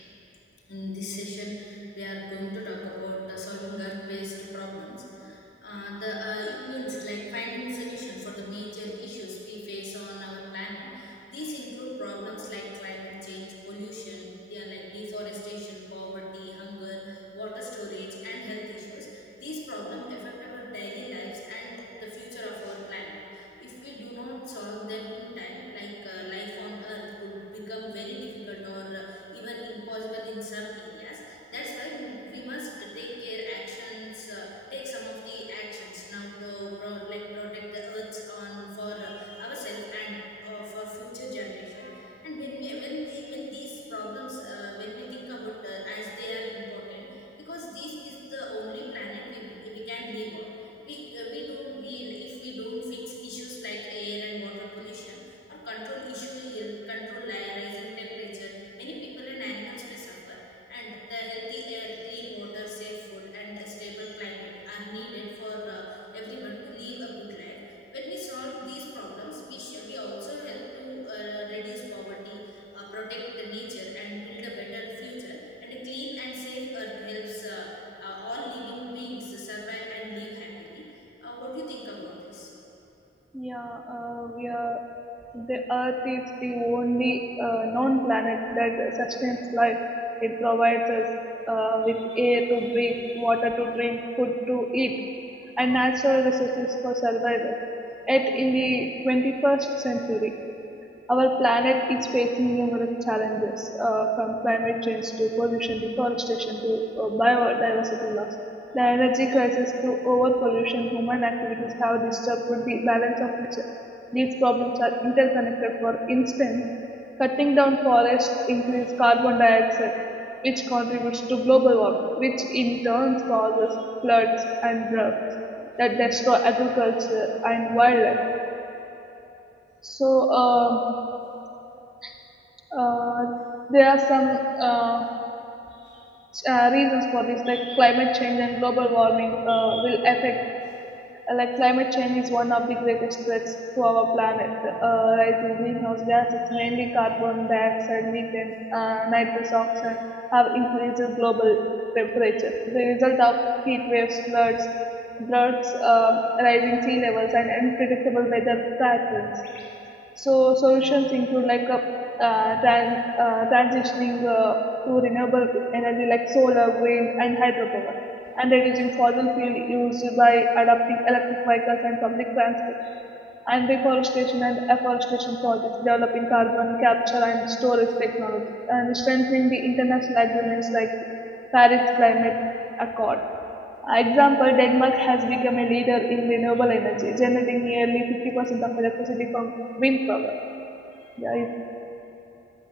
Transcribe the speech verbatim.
In this session, we are going to talk about uh, solving earth-based problems. Uh, the uh, it means like finding solution for the major issues we face on our planet. These include problems like climate change, pollution, yeah, like deforestation, poverty, hunger, water storage, and health issues. These problems affect our daily lives and the future of our planet. If we do not solve them in time, like uh, life on Earth could become very difficult or uh, even impossible in some areas. That's why we, we must take care actions, uh, take some of the actions now to pro- like protect the Earth's on for uh, ourselves and uh, for future generation. And when we, when the, when these problems, uh, when we think about uh, as they are important, because this is the only planet we, we can live on. We, uh, we don't we, if we don't fix issues like air and water pollution or control issue control li- rising temperature, many people and animals may suffer. And the healthy air, clean water, safe food, and a stable climate are needed for uh, everyone to live a good life. When we solve these problems, we should we also help to uh, reduce poverty, uh, protect the nature, and build a better future. And a clean and safe earth helps uh, uh, all living beings survive and live happily. Uh, what do you think about this? Yeah, uh, we are. The Earth is the only uh, known planet that sustains life. It provides us uh, with air to breathe, water to drink, food to eat, and natural resources for survival. Yet, in the twenty-first century, our planet is facing numerous challenges, uh, from climate change to pollution, deforestation to uh, biodiversity loss. The energy crisis to overpollution, human activities have disturbed the balance of nature. These problems are interconnected. For instance, cutting down forests increases carbon dioxide, which contributes to global warming, which in turn causes floods and droughts that destroy agriculture and wildlife. So, um, uh, there are some uh, uh, reasons for this, like climate change and global warming uh, will affect. Uh, like climate change is one of the greatest threats to our planet. Uh, rising greenhouse gases, mainly carbon dioxide, methane, uh, nitrous oxide, have increased global temperature. The result of heat waves, floods, droughts, uh, rising sea levels, and unpredictable weather patterns. So solutions include like a uh, tran- uh, transitioning uh, to renewable energy like solar, wind, and hydropower, and reducing fossil fuel use by adopting electric vehicles and public transport, and reforestation and afforestation projects, developing carbon capture and storage technology, and strengthening the international agreements like Paris Climate Accord. Example, Denmark has become a leader in renewable energy, generating nearly fifty percent of electricity from wind power. Yeah,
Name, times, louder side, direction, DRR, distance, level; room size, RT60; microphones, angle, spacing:
voice 1, 0.7-50.5 50.8-67.6 67.9-77.7 78.0-80.9 81.2-82.5 91.8-93.4 118.7-119.0 123.6-123.8 135.7-136.1 140.8-140.9 159.4-159.7 172.9-173.0 190.9-191.2, left 1 dB, 70° left, -3 dB, 4.8 m, -38 dB
voice 2, 83.3-84.8 85.3-89.8 90.2-91.0 91.5-94.9 95.6-97.5 98.1-100.3 101.1-108.3 108.7-113.5 114.1-116.6 117.2-119.9 120.4-123.7 124.0-124.3 124.6-125.2 125.8-128.2 129.8-130.8 132.0-132.1 132.7-133.3 133.7-135.1 136.4-140.4 141.3-150.0 150.3-151.6 151.9-153.4 153.7-154.6 155.2-159.3 160.2-161.8 162.2-164.6 164.9-167.9 168.3-172.6 173.5-180.9 181.5-182.3 182.8-183.2 183.8-189.5 189.8-190.3 191.2-191.5, equal, 5° right, 3 dB, 1.1 m, -22 dB
24.0 x 14.5 x 8.0 m, 3.0 s
head